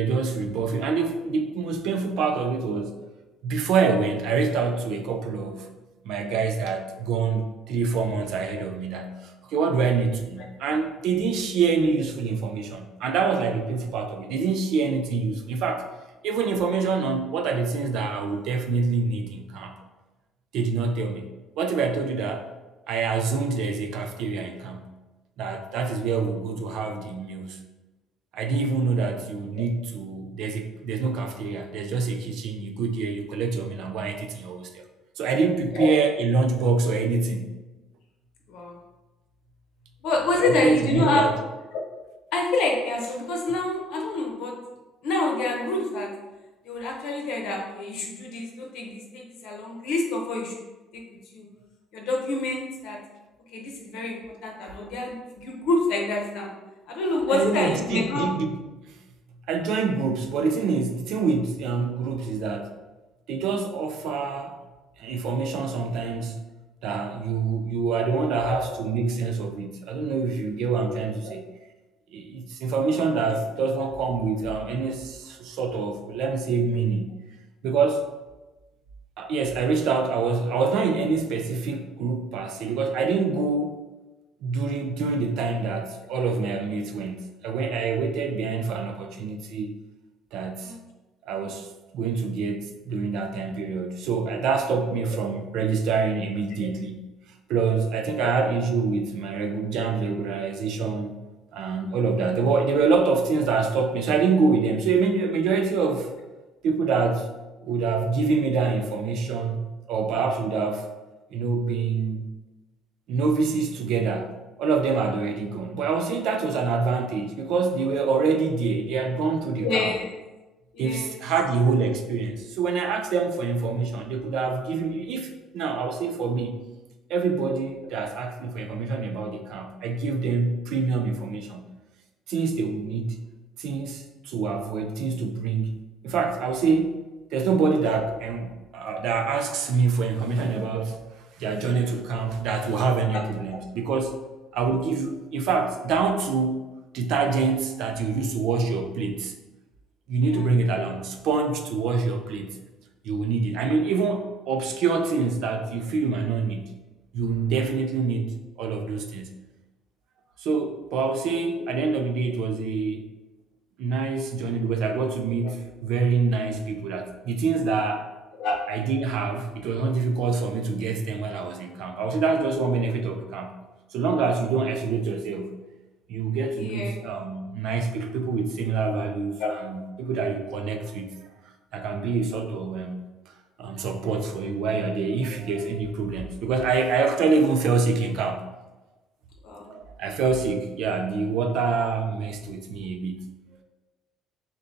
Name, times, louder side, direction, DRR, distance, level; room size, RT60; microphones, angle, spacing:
voice 1, 0.0-3.0 3.4-5.7 6.0-15.9 16.2-19.8 20.5-21.2 21.6-22.5 22.9-24.9 25.4-27.6 28.3-34.8 35.2-37.5 40.4-41.4 43.5-43.6 57.3-59.0 59.5-62.7 63.3-64.5 65.0-66.4 66.8-71.5 72.1-77.2 77.6-78.0 79.2-83.8 84.4-89.7 90.3-90.8 91.2-91.7 91.9-97.1 97.5-101.1 101.5-106.1 106.6-107.3 107.6-110.9 111.3-112.2 113.1-120.0 120.8-126.6 127.1-131.7 132.3-133.3 133.6-135.7 136.0-136.9 137.3-141.0 141.4-144.2 144.5-146.6 146.9-149.3 150.1-152.6 153.0-156.7 157.1-159.4 160.4-163.1 163.8-168.1 168.7-173.6 173.9-175.6 176.1-181.2 181.7-183.0 183.3-183.4 183.6-188.5 189.7-193.6, right 4 dB, 70° right, 5 dB, 0.4 m, -26 dB
voice 2, 40.0-41.3 41.7-41.8 42.3-44.5 45.0-46.1 46.6-50.5 50.9-51.0 51.3-51.5 51.9-53.0 53.5-56.5 56.9-58.3 68.4-68.6 71.2-71.3 73.3-73.4 90.6-90.7 98.2-98.3 119.6-120.1 120.7-121.1 143.1-143.2 157.6-157.8 168.4-168.6 176.6-177.0 179.4-179.5 189.4-189.7, left 2 dB, 80° left, 1 dB, 0.8 m, -27 dB
6.6 x 2.3 x 2.7 m, 1.1 s
cardioid pair, 155°, 0 cm